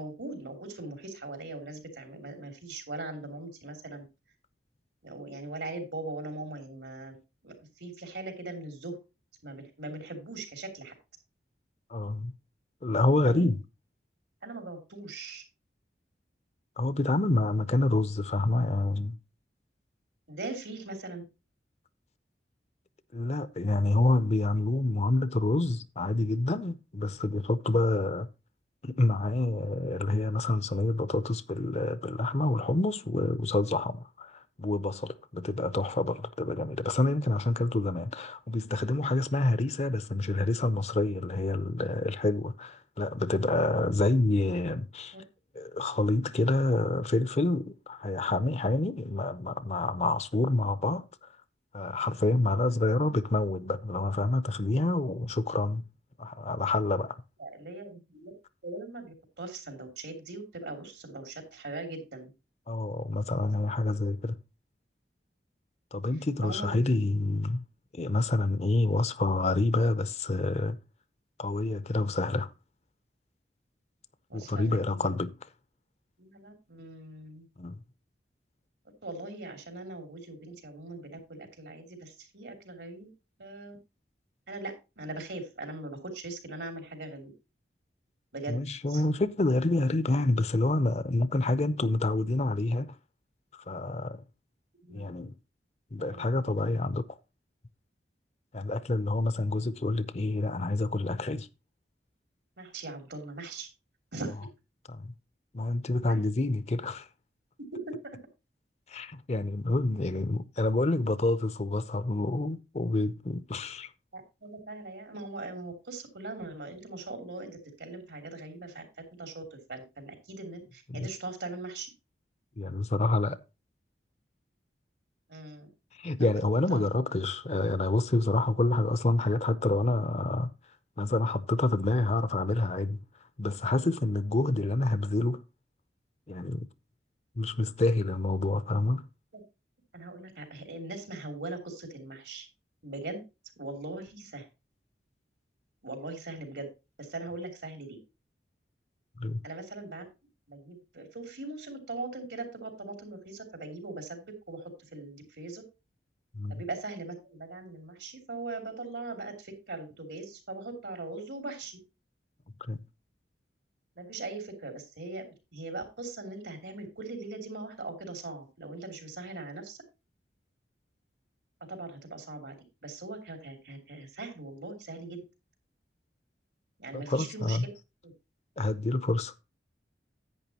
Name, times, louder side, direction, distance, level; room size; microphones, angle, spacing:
voice 1, 0.0-4.1 5.0-7.2 7.4-9.0 9.4-10.9 13.2-13.5 14.4-15.4 20.3-21.2 45.1-45.2 53.0-53.1 57.4-58.3 58.6-62.3 66.4-66.8 74.3-75.1 76.2-77.5 79.0-83.1 83.4-83.8 84.5-87.3 88.3-88.6 88.9-89.0 94.8-95.1 96.0-96.5 102.6-103.7 104.1-104.4 106.1-106.2 107.7-108.2 114.1-118.9 119.2-121.9 125.3-125.7 126.7-127.0 139.3-139.4 139.9-142.5 142.8-143.2 143.6-144.5 145.8-146.7 147.0-148.0 149.4-150.1 150.5-155.6 156.5-161.8 164.0-169.8 171.7-172.5 172.8-175.2 176.8-177.7 178.0-178.1, right 2 dB, 85° right, 3.0 m, -40 dB
voice 2, 11.9-12.3 12.8-13.6 16.8-19.2 23.1-28.3 28.8-45.2 45.5-51.1 51.7-55.8 56.2-57.2 62.7-64.4 65.9-67.6 67.9-70.8 71.4-72.5 74.3-75.4 77.6-77.8 88.5-93.0 93.5-94.2 94.9-95.3 95.9-97.1 98.5-101.5 104.9-105.1 105.5-107.1 108.9-113.9 120.9-121.1 122.6-123.4 125.9-130.5 131.0-133.0 133.4-135.4 136.3-136.7 137.4-139.1 149.2-149.4 156.3-156.6 162.7-162.8 176.9-177.6 178.6-179.3, left 2 dB, 40° left, 0.6 m, -28 dB
11.0 x 8.9 x 2.9 m
head